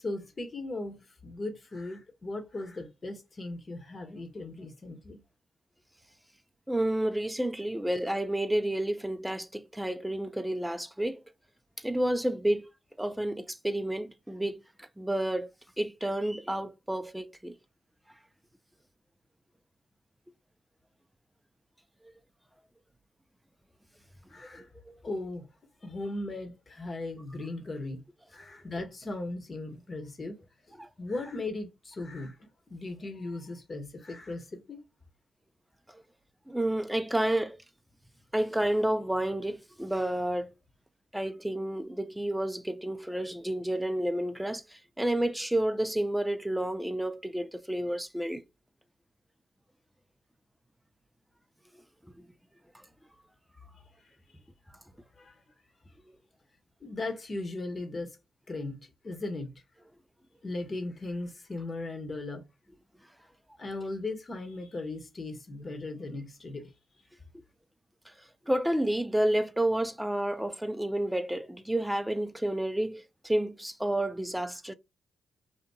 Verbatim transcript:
So, speaking of good food, what was the best thing you have eaten recently? Mm, recently, well, I made a really fantastic Thai green curry last week. It was a bit of an experiment, big, but it turned out perfectly. Oh, homemade Thai green curry. That sounds impressive. What made it so good? Did you use a specific recipe? Mm, I kind, I kind of whined it, but I think the key was getting fresh ginger and lemongrass, and I made sure to simmer it long enough to get the flavors melt. That's usually the secret, isn't it? Letting things simmer and develop. I always find my curries taste better the next day. Totally, the leftovers are often even better. Did you have any culinary triumphs or disaster?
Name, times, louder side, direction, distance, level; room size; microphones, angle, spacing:
voice 1, 0.0-5.2 24.3-24.7 25.0-25.5 25.8-28.0 28.3-30.4 31.0-32.3 32.7-34.8 55.2-55.3 56.8-58.2 58.5-58.8 59.0-59.5 60.4-62.4 63.6-66.7, left 2 dB, 40° left, 1.2 m, -37 dB
voice 2, 6.7-11.2 11.8-12.7 13.0-14.6 15.0-15.5 15.8-17.6 24.5-24.9 30.8-30.9 35.9-36.0 36.5-37.6 38.3-40.5 41.1-48.4 68.5-74.7, right 1 dB, 5° right, 0.5 m, -30 dB
2.8 x 2.4 x 2.2 m
supercardioid pair, 60°, 0 cm